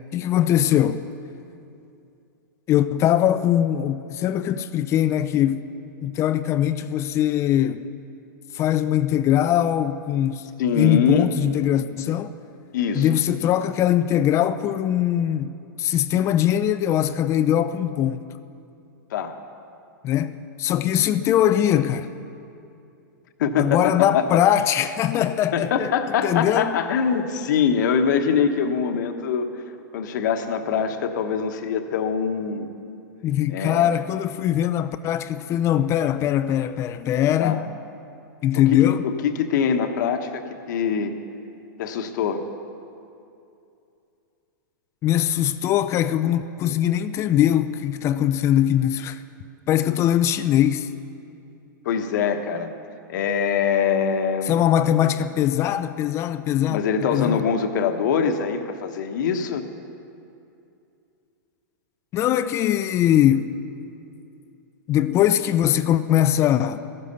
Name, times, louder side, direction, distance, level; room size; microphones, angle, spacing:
voice 1, 0.1-1.0 2.7-5.6 6.0-7.9 8.5-10.5 10.7-12.3 12.9-18.2 20.0-22.1 23.6-25.9 26.2-26.8 33.2-37.6 38.4-39.0 45.0-49.2 49.7-50.9 54.4-56.8 57.1-57.4 62.1-63.5 64.9-66.8, left 11 dB, 25° left, 0.4 m, -21 dB
voice 2, 10.6-11.4 12.7-13.1 19.1-19.3 23.4-24.3 25.5-29.5 29.9-32.7 33.5-33.9 37.4-37.6 38.5-41.1 41.8-42.4 51.8-52.7 53.1-54.6 56.7-59.6, left 6 dB, 65° left, 1.2 m, -23 dB
14.0 x 11.0 x 6.7 m
hypercardioid pair, 140°, 11 cm